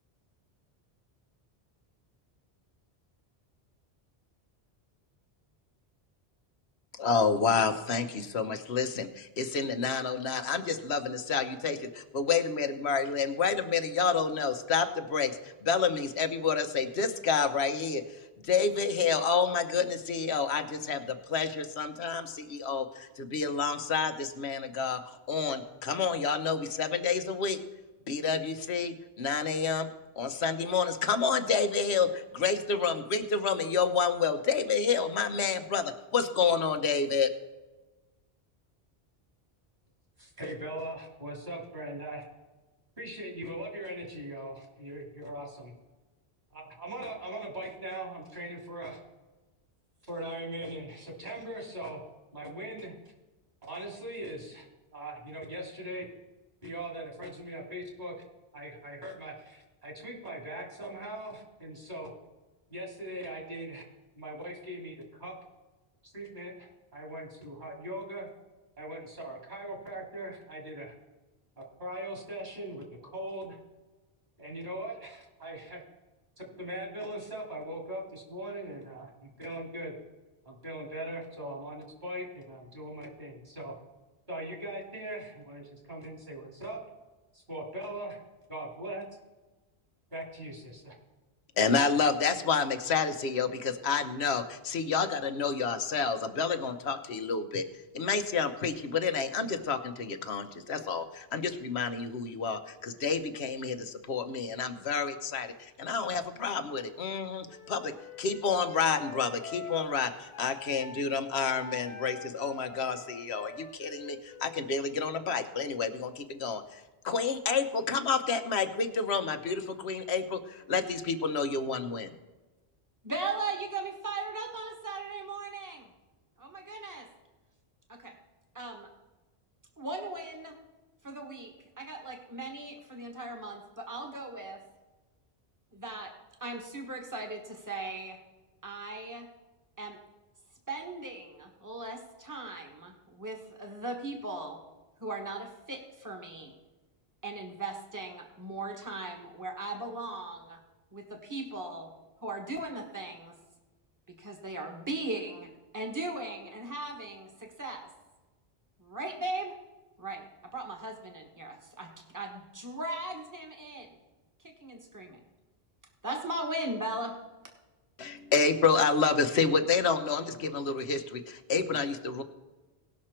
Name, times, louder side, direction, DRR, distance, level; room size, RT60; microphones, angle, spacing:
voice 1, 7.0-25.0 25.3-27.6 28.1-29.9 30.2-37.3 91.6-97.6 97.9-122.1 168.0-172.2, left 5 dB, 75° left, 8 dB, 1.1 m, -29 dB
voice 2, 40.2-42.2 43.0-45.7 46.5-49.0 50.1-52.0 52.3-53.0 53.6-54.7 54.9-56.1 56.6-58.2 58.5-62.1 62.7-63.8 64.1-65.4 66.0-68.3 68.8-70.9 71.8-73.6 74.4-75.8 76.4-79.1 79.4-80.0 80.4-83.7 84.3-86.9 87.3-88.2 88.5-89.0 90.1-90.9, right 1 dB, 45° right, -2 dB, 3.1 m, -40 dB
Wind instrument woodwind instrument, 107.5-111.0 111.4-115.1, left 6 dB, 45° left, 1.1 m, -45 dB
voice 3, 123.0-125.9 126.4-127.1 127.9-128.1 128.5-128.9 129.8-130.5 131.0-134.6 135.7-136.1 136.4-138.2 138.6-139.3 139.8-140.0 140.7-144.6 145.0-146.5 147.2-150.6 150.9-151.9 152.2-153.4 154.1-157.9 158.8-159.5 160.0-163.9 164.4-165.2 166.0-167.1, right 2 dB, 15° right, 2 dB, 1.5 m, -38 dB
18.0 x 6.2 x 4.4 m, 1.2 s
omnidirectional pair, 1.1 m